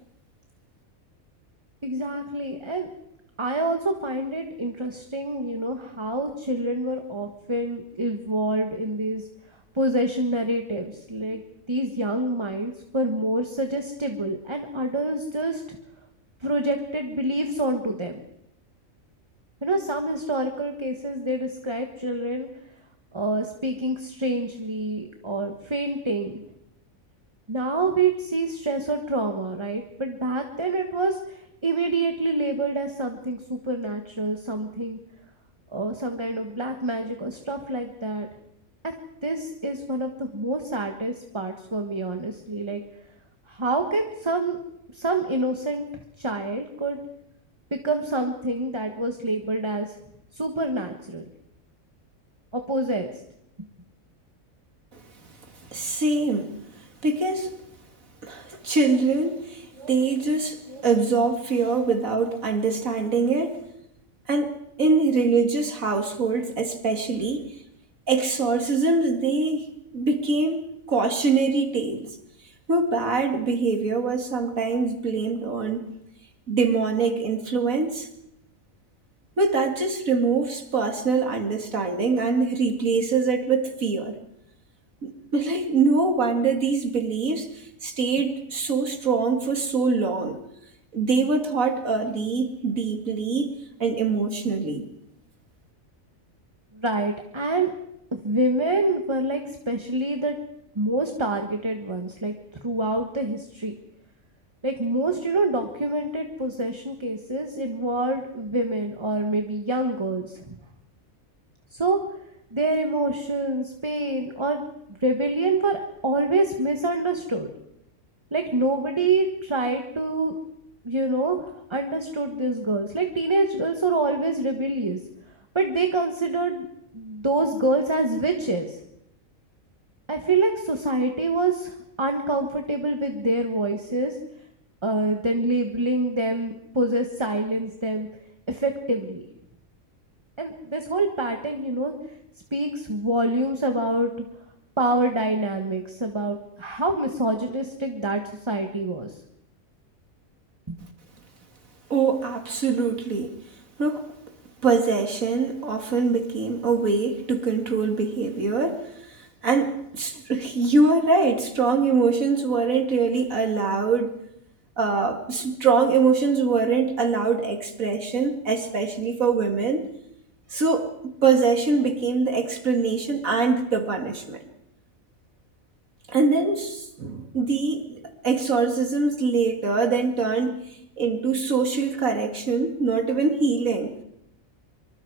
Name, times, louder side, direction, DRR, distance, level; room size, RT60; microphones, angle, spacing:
voice 1, 1.8-2.9 3.4-9.2 9.7-11.4 11.7-15.6 16.4-18.2 19.6-22.5 23.1-26.4 27.5-31.4 31.6-35.0 35.7-38.3 38.8-38.9 39.2-42.8 43.5-44.6 44.9-45.8 46.2-47.0 47.8-49.9 50.3-51.2 52.5-53.1 59.8-59.9 60.7-60.8 96.8-97.7 98.1-99.4 99.7-100.3 100.7-102.3 102.6-103.7 104.6-110.6 111.7-112.0 112.5-114.6 115.0-117.5 118.3-120.3 120.8-125.0 125.5-126.6 126.9-128.8 130.1-134.2 134.8-138.1 138.5-139.2 140.4-141.9 142.5-144.1 144.8-148.2 148.5-149.2 150.7-150.9, right 2 dB, 20° right, 5 dB, 1.4 m, -26 dB
voice 2, 55.7-56.5 57.0-57.5 58.2-63.6 64.3-67.5 68.1-69.7 69.9-72.2 72.7-75.8 76.5-78.1 79.4-84.1 85.0-90.4 90.9-94.8 151.9-153.4 153.8-154.1 154.6-164.2 164.8-169.9 170.5-174.4 176.1-180.6 181.0-183.9, right 4 dB, 80° right, 5 dB, 2.6 m, -23 dB
25.5 x 24.0 x 4.8 m, 0.78 s
omnidirectional pair, 1.4 m